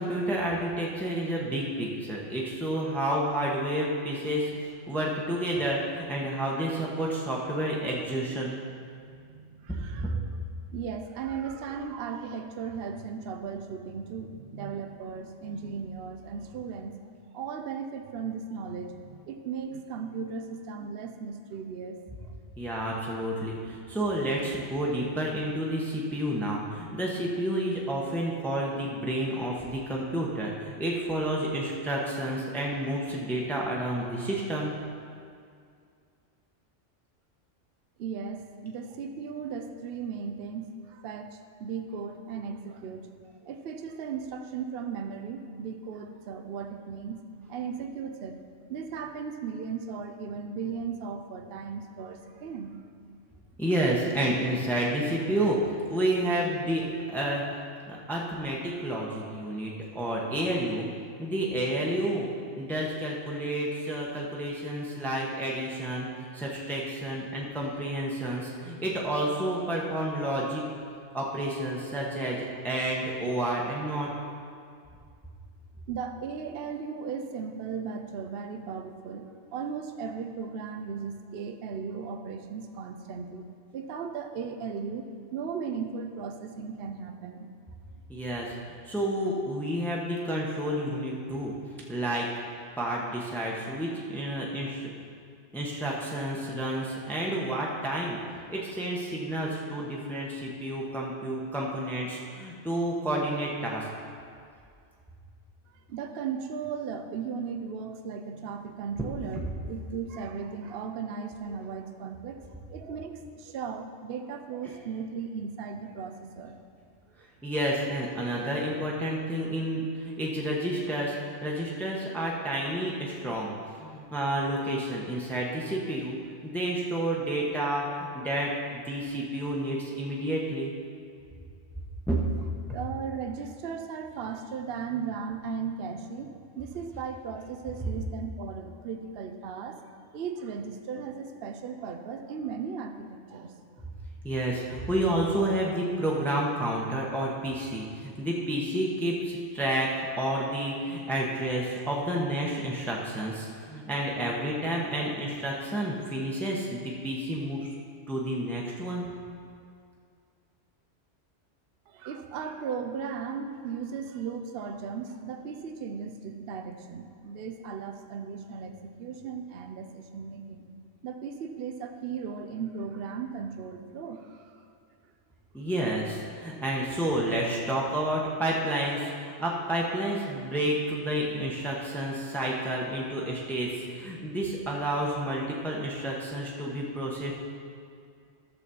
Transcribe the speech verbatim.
Computer architecture is a big picture. It shows how hardware pieces work together and how they support software execution. Yes, and understanding architecture helps in troubleshooting too. Developers, engineers, and students all benefit from this knowledge. It makes computer system less mysterious. Yeah, absolutely. So let's go deeper into the C P U now. The C P U is often called the brain of the computer. It follows instructions and moves data around the system. Yes, the C P U does three main things: fetch, decode, and execute. It fetches the instruction from memory, decodes uh, what it means, and executes it. This happens millions or even billions of uh, times per second. Yes, and inside the C P U, we have the uh, arithmetic logic unit or A L U. The A L U does calculates uh, calculations like addition, subtraction, and comprehensions. It also performs logic operations such as add, O R, and not. The A L U is simple but uh, very powerful. Almost every program uses A L U operations constantly. Without the A L U, no meaningful processing can happen. Yes, so we have the control unit too, like part decides which uh, inst- instructions runs and what time. It sends signals to different C P U compu- components to coordinate tasks. The control uh, unit works like a traffic controller. It keeps everything organized and avoids conflicts. It makes sure data flows smoothly inside the processor. Yes, and another important thing in is registers. Registers are tiny, strong uh, location inside the C P U. They store data that the C P U needs immediately. Uh, registers are faster than RAM and cache. This is why processors use them for uh, critical tasks. Each register has a special purpose in many architectures. Yes, we also have the program counter or P C. The P C keeps track of the address of the next instructions, and every time an instruction finishes, the P C moves to the next one. If a program uses loops or jumps, the P C changes di- direction. This allows conditional execution and decision making. The P C plays a key role in program control flow. Yes, and so let's talk about pipelines. A pipelines break the instructions cycle into stages. This allows multiple instructions to be processed.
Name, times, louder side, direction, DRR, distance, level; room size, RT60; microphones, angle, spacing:
voice 1, 0.0-8.6 9.8-10.1 22.6-34.7 53.6-55.6 55.9-57.6 57.9-60.9 61.2-62.3 62.6-70.6 71.1-74.1 88.1-88.5 88.8-92.2 92.8-94.9 95.5-98.2 98.5-103.8 117.4-123.5 123.8-126.2 126.4-130.7 132.1-132.2 132.7-132.8 144.2-149.9 150.2-157.7 158.1-159.1 175.5-187.3, right 1 dB, ahead, -3 dB, 0.9 m, -30 dB
voice 2, 9.1-10.4 10.7-17.0 17.3-22.1 38.0-47.2 47.5-48.4 48.7-52.8 75.9-83.5 83.7-87.5 105.9-116.6 117.2-117.3 132.7-143.8 161.9-170.7 171.0-174.6, right 6 dB, 60° right, 6 dB, 0.7 m, -37 dB
12.0 x 4.1 x 7.0 m, 2.3 s
omnidirectional pair, 1.2 m